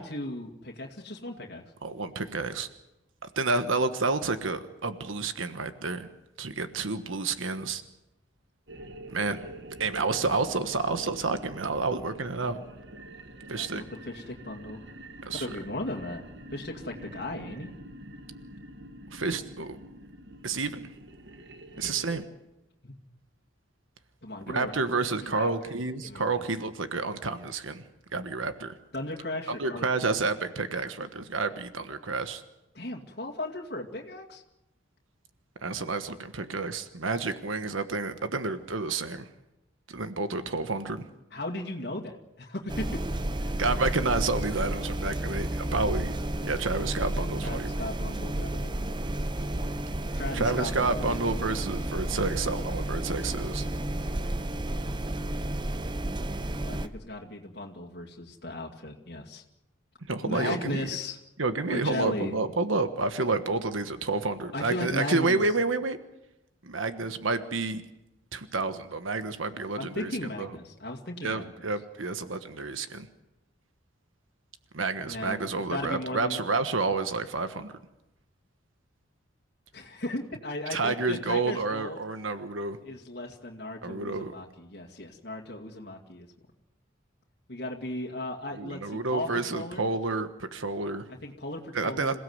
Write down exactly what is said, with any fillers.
Two pickaxes, it's just one pickaxe. Oh, one pickaxe. I think that that looks that looks like a, a blue skin right there. So you get two blue skins. Man, hey man, I was still I was still I was still talking, man. I was, I was working it out. Fish stick. The fish stick bundle. Yes, sir. Be more than that. Fish stick's like the guy, ain't he? Fish, oh, it's even. It's the same. Come on, Raptor versus Carl Keys. Carl Keys looks like an uncommon skin. Gotta be Raptor. Thunder Crash? Thunder Crash, that's an epic pickaxe right there. It's gotta be Thunder Crash. Damn, twelve hundred for a pickaxe? That's a nice looking pickaxe. Magic Wings, I think I think they're they're the same. I think both are twelve hundred. How did you know that? God, I recognize all these items from back in the day. You know, probably, yeah, Travis Scott bundles for you. Travis, Travis Scott. Scott bundle versus Vertex. I don't know what Vertex is. I think it's got to be the bundle versus the outfit. Yes. Yo, hold on, yo, give me, yo, give me, hold up, hold up, hold up. I feel like both of these are twelve hundred. Like actually, wait, wait, wait, wait, wait. Magnus might be two thousand though. Magnus might be a legendary skin Magnus. though. I was thinking. Yep, Magnus. yep, yeah, it's a legendary skin. Magnus, yeah, Magnus over the Raps. Raps are Raps are always like five hundred. I, I Tiger's Gold Tiger's or or Naruto is less than Naruto, Naruto Uzumaki. Yes, yes, Naruto Uzumaki is more. We gotta be uh I, let's Naruto see, versus Polar Patroller. I think Polar Patroller. I think that's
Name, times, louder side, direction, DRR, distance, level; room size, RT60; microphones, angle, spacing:
voice 1, 0.0-1.6 13.5-14.8 15.3-16.2 16.5-17.7 21.7-21.9 22.8-22.9 24.2-24.8 25.2-25.7 26.0-26.4 28.9-30.1 32.7-34.4 41.3-43.0 43.4-43.5 46.7-46.9 47.4-49.0 50.2-51.2 56.6-59.4 60.2-61.2 61.7-62.3 64.5-65.4 69.7-71.7 75.0-76.6 79.7-82.0 82.8-86.3 87.5-89.9 91.1-92.2, left 1 dB, 55° left, 0 dB, 2.1 m, -36 dB
voice 2, 1.8-2.7 3.4-6.1 6.4-7.8 9.1-9.4 9.8-12.6 13.5-13.8 15.2-15.5 19.1-19.8 20.4-20.9 21.8-22.2 24.5-27.8 28.1-28.8 29.5-32.4 35.6-39.3 39.9-41.0 43.6-46.1 46.4-47.9 50.3-53.6 60.1-60.9 61.4-66.0 66.6-67.8 68.3-70.1 70.4-70.5 71.2-73.1 74.7-77.7 80.7-82.8 83.8-84.3 88.5-91.0 91.7-92.2, right 3 dB, 85° right, 9 dB, 1.4 m, -30 dB
sound 1, 8.7-22.3, right 1 dB, 55° right, 1.5 m, -46 dB
sound 2, 42.7-56.9, right 1 dB, 25° right, 0.8 m, -32 dB
27.0 x 16.5 x 8.0 m, 0.92 s
head